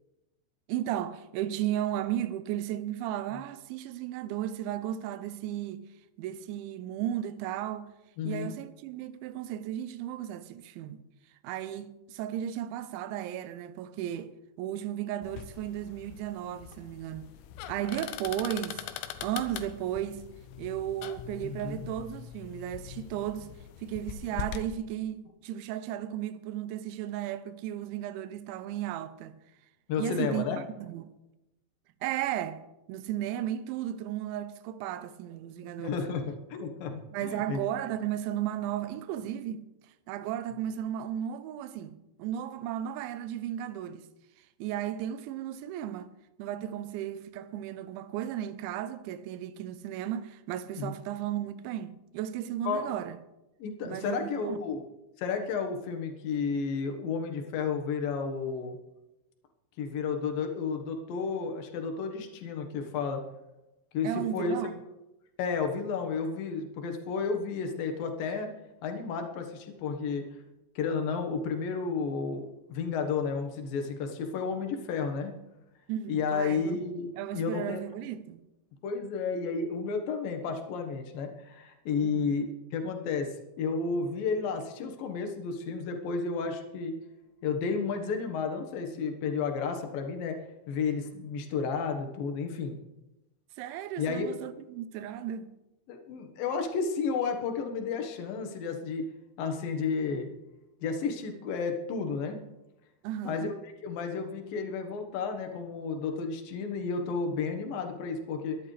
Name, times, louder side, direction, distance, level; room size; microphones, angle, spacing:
voice 1, 0.7-5.8 6.2-7.9 8.2-11.0 11.4-17.3 17.7-18.8 19.2-20.3 20.6-23.5 23.8-29.3 30.0-30.5 30.8-31.1 32.0-32.6 32.9-36.0 37.1-39.7 40.1-44.1 44.6-46.1 46.4-53.2 53.8-54.6 64.0-64.8 75.9-76.8 77.2-78.4 82.0-82.4 93.6-95.5 103.0-103.5, right 11 dB, 80° right, 2.9 m, -35 dB
voice 2, 8.2-8.5 21.4-21.8 29.9-30.6 35.8-37.6 50.8-50.9 52.6-52.9 53.6-54.8 55.2-58.8 59.8-63.2 63.9-64.6 65.4-68.5 68.8-70.2 70.8-75.3 76.1-77.8 78.8-82.5 82.7-83.3 83.6-86.9 87.4-90.4 90.7-92.7 94.0-94.3 95.9-99.0 99.4-100.3 100.8-102.4 103.2-103.5 103.8-108.6, left 5 dB, 65° left, 2.5 m, -32 dB
sound 1, 15.2-24.7, left 9 dB, 85° left, 3.5 m, -42 dB
23.0 x 11.5 x 3.3 m
omnidirectional pair, 5.6 m